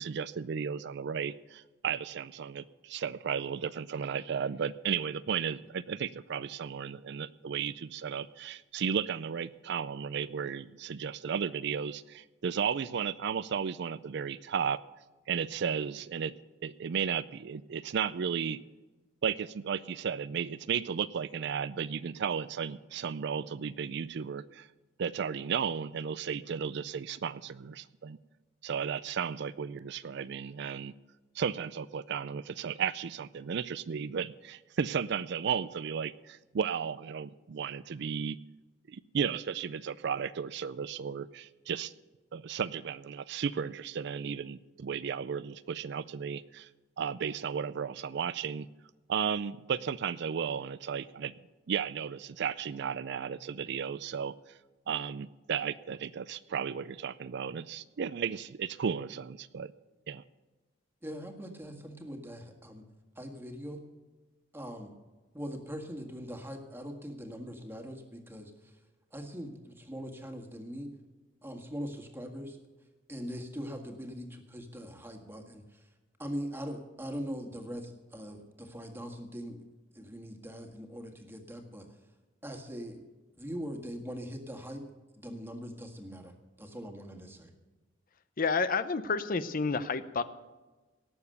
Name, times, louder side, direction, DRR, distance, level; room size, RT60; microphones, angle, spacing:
voice 1, 0.0-14.8 15.3-16.3 16.6-18.6 19.2-24.7 25.0-28.2 28.6-30.9 31.3-38.4 38.9-41.9 42.3-46.7 47.0-48.7 49.1-51.3 51.7-54.3 54.9-59.7 60.1-60.2, right 7 dB, 65° right, 16 dB, 0.4 m, -34 dB
voice 2, 61.0-62.9 63.2-63.8 64.5-64.9 65.3-68.8 69.1-70.9 71.4-72.6 73.1-75.9 76.2-79.6 79.9-81.9 82.4-83.0 83.3-84.8 85.1-87.5, equal, 10° right, 4 dB, 1.8 m, -41 dB
voice 3, 88.4-90.2, left 4 dB, 45° left, 13 dB, 0.6 m, -29 dB
18.0 x 7.2 x 6.7 m, 1.2 s
head